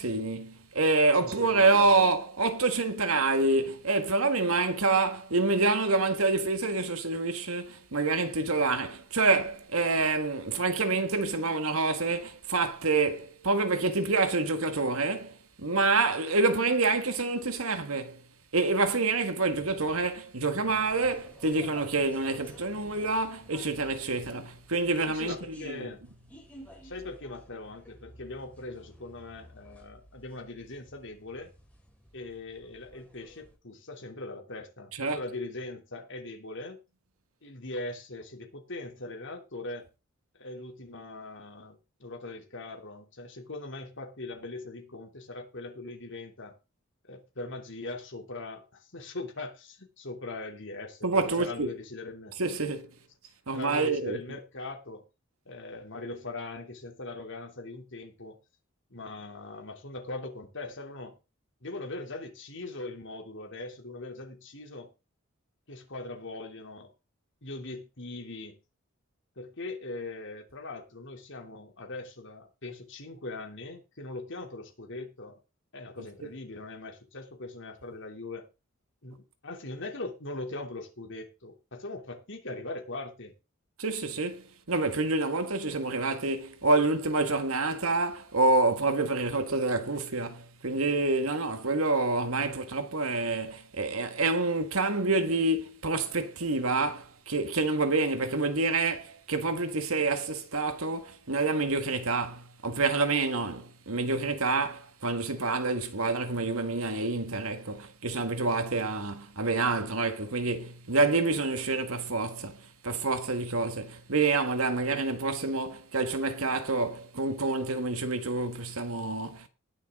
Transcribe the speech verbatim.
Eh, oppure ho otto centrali, eh, però mi manca il mediano davanti alla difesa che sostituisce magari il titolare. Cioè, ehm, francamente mi sembravano rose fatte proprio perché ti piace il giocatore, ma e lo prendi anche se non ti serve. E, e va a finire che poi il giocatore gioca male, ti dicono che non hai capito nulla, eccetera, eccetera. Quindi veramente... Sì, perché, sai perché, Matteo? Anche perché abbiamo preso, secondo me... Eh... abbiamo una dirigenza debole e il pesce puzza sempre dalla testa. Certo. La dirigenza è debole, il D S si depotenzia, l'allenatore è l'ultima ruota del carro. Cioè, secondo me, infatti, la bellezza di Conte sarà quella che lui diventa eh, per magia sopra, sopra, sopra il D S. Sarà lui a decidere il mercato. Sì, sì. Ormai... decidere il mercato. Eh, magari lo farà anche senza l'arroganza di un tempo. Ma, ma sono d'accordo con te, servono, devono aver già deciso il modulo adesso, devono aver già deciso che squadra vogliono, gli obiettivi, perché eh, tra l'altro noi siamo adesso da penso cinque anni che non lottiamo per lo scudetto, è una cosa incredibile, non è mai successo questo nella storia della Juve, anzi non è che lo, non lottiamo per lo scudetto, facciamo fatica a arrivare quarti. Sì, sì, sì. No, beh, più di una volta ci siamo arrivati o all'ultima giornata o proprio per il rotto della cuffia. Quindi, no, no, quello ormai purtroppo è, è, è un cambio di prospettiva che, che non va bene, perché vuol dire che proprio ti sei assestato nella mediocrità, o perlomeno mediocrità quando si parla di squadre come Juve, Milan e Inter, ecco, che sono abituate a, a ben altro, ecco. Quindi da lì bisogna uscire per forza. per forza di cose. Vediamo, dai, magari nel prossimo calciomercato con Conte, come dicevi tu, possiamo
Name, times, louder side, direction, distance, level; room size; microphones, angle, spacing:
voice 1, 0.0-18.2 18.5-25.9 35.0-35.2 51.0-51.7 52.4-52.9 53.5-54.2 83.8-119.5, right 3 dB, 85° right, 1.7 m, -27 dB
voice 2, 1.1-1.9 25.1-26.0 26.8-31.5 32.1-36.8 37.4-39.9 40.3-46.6 47.0-52.4 53.5-55.0 55.4-58.4 58.9-61.2 61.6-64.9 65.7-66.9 67.4-68.6 69.4-75.4 75.7-78.5 79.0-83.3, left 2 dB, 60° left, 3.0 m, -41 dB
sound 1, 20.6-33.6, equal, 5° left, 3.3 m, -53 dB
19.5 x 7.1 x 3.7 m
head